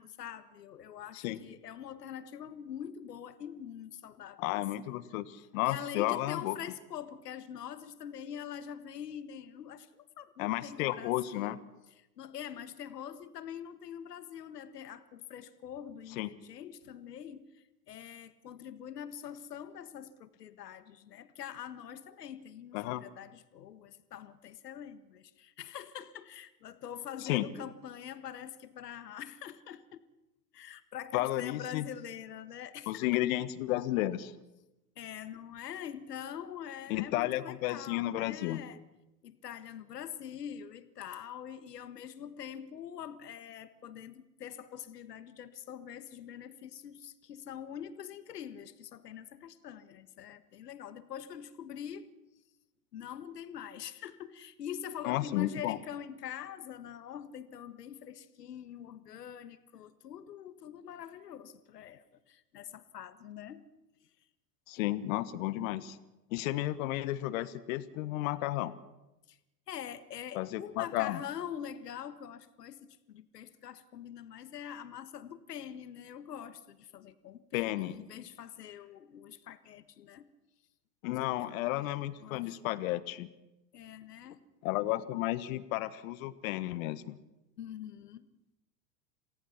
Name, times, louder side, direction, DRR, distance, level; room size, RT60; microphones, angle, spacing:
voice 1, 0.0-5.1 5.6-11.6 12.0-30.0 30.5-33.2 34.9-38.8 39.2-52.1 52.9-63.6 69.3-69.4 69.7-80.3 81.2-81.5 81.8-81.9 82.2-82.4 83.7-84.4 87.6-88.3, left 9 dB, 75° left, 13 dB, 1.7 m, -44 dB
voice 2, 4.4-6.6 10.4-11.6 16.2-16.3 22.7-23.0 27.2-27.5 31.1-31.9 32.9-34.3 36.9-38.6 55.0-55.8 64.7-66.0 66.3-68.7 70.3-71.2 77.5-78.0 81.0-83.3 84.6-87.2, left 16 dB, 55° left, 14 dB, 1.5 m, -32 dB
28.0 x 18.0 x 5.9 m, 0.97 s
hypercardioid pair, 90°, 48 cm